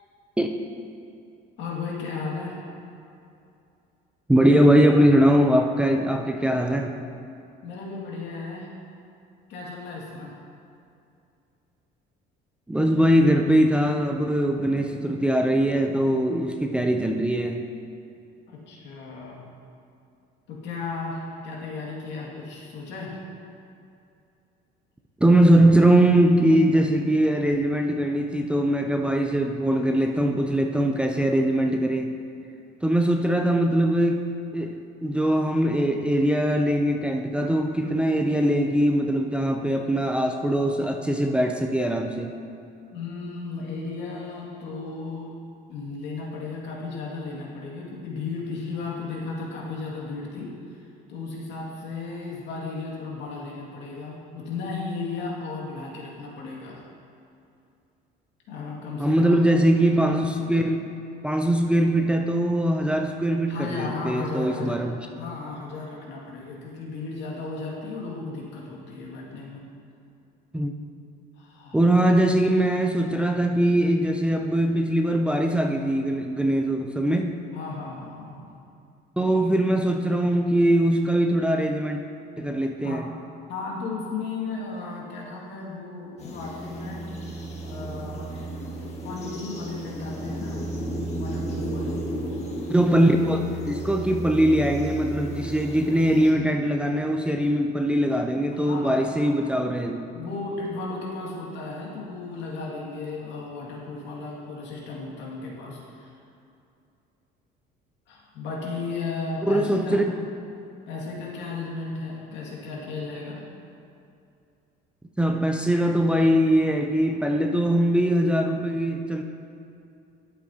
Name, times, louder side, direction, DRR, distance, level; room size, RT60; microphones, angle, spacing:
voice 1, 1.6-2.6 7.6-8.7 9.5-10.3 18.5-19.5 20.5-23.1 42.9-45.3 45.7-56.8 58.5-59.5 63.5-64.7 65.2-69.6 71.4-72.1 77.5-78.5 82.8-83.0 83.5-87.0 87.6-88.3 89.0-90.7 91.2-92.0 98.5-99.6 100.1-106.1 108.1-110.0 110.9-113.4, left 4 dB, 75° left, -3 dB, 2.1 m, -35 dB
voice 2, 4.3-6.9 12.7-17.6 25.2-32.1 32.8-42.3 59.0-60.8 61.2-65.0 70.5-70.7 71.7-77.3 79.2-82.0 82.4-83.1 92.7-100.1 109.4-110.1 115.2-119.2, right 1 dB, 5° right, 3 dB, 0.4 m, -21 dB
sound 1, 86.2-96.3, right 1 dB, 35° left, 1.6 m, -33 dB
12.0 x 7.8 x 2.8 m, 2.5 s
cardioid pair, 130°, 19 cm